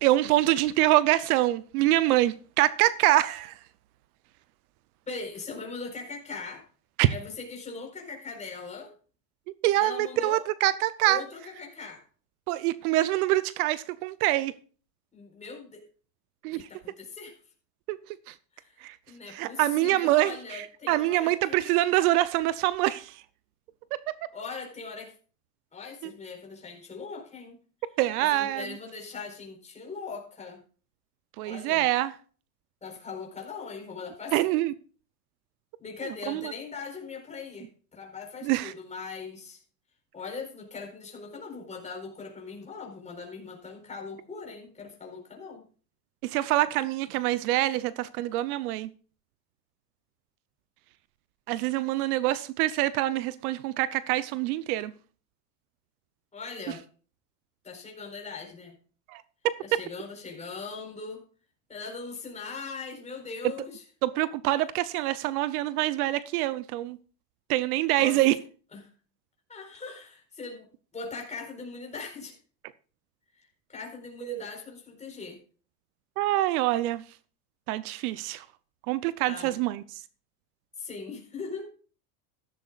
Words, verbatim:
Eu, um ponto de interrogação. Minha mãe, kkk. Peraí, sua mãe mandou kkk. Aí você questionou o kkk dela. E ela, ela meteu outro kkk. Outro kkk. E com o mesmo número de Ks que eu contei. Meu Deus. O que tá acontecendo? Não é possível, a minha mãe, olha, a minha mãe tá precisando das orações da sua mãe. Olha, tem hora que... Olha, essas mulheres vão deixar a gente louca, hein? É. Essas mulheres vão deixar a gente louca. Pois olha, é. Não vai ficar louca não, hein? Vou mandar pra cima. Brincadeira, Como... não tem nem idade minha pra ir. Trabalho faz tudo, mas... Olha, não quero me deixar louca não. Vou mandar a loucura pra minha irmã. Vou mandar minha irmã tancar a loucura, hein? Não quero ficar louca não. E se eu falar que a minha, que é mais velha, já tá ficando igual a minha mãe? Às vezes eu mando um negócio super sério pra ela me responde com kkk e some o dia inteiro. Olha, tá chegando a idade, né? Tá chegando, tá chegando. Tá dando sinais, meu Deus. Eu tô, tô preocupada porque assim, ela é só nove anos mais velha que eu, então tenho nem dez aí. Você botar a carta de imunidade. Carta de imunidade pra nos proteger. Ai, olha, tá difícil. Complicado ah, essas mães. Sim.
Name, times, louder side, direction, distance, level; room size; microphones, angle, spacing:
voice 1, 0.0-3.5 7.0-7.1 9.6-11.2 12.5-14.5 16.4-16.7 17.9-18.0 18.3-18.4 18.8-19.0 19.3-23.1 28.0-28.6 31.4-32.1 34.3-34.7 36.3-36.5 38.4-38.7 46.2-48.9 51.5-54.9 59.1-59.8 64.0-67.0 67.5-68.4 74.3-74.4 76.2-77.0 77.7-78.4 78.9-79.8, right 16 dB, 65° right, 0.8 m, -25 dB
voice 2, 5.1-6.6 7.1-8.9 9.8-10.4 11.0-12.0 15.1-15.9 16.5-17.4 18.5-18.8 19.1-21.7 24.3-25.1 25.7-27.6 28.2-30.6 31.4-31.9 32.8-34.4 35.8-39.6 40.1-45.6 56.3-56.8 57.6-58.7 59.6-61.2 61.7-63.8 67.9-68.2 68.7-68.8 69.5-70.7 70.9-72.4 73.3-75.4 79.3-79.5 80.8-81.7, left 4 dB, 15° left, 4.4 m, -40 dB
15.0 x 12.0 x 2.5 m
supercardioid pair, 120°, 48 cm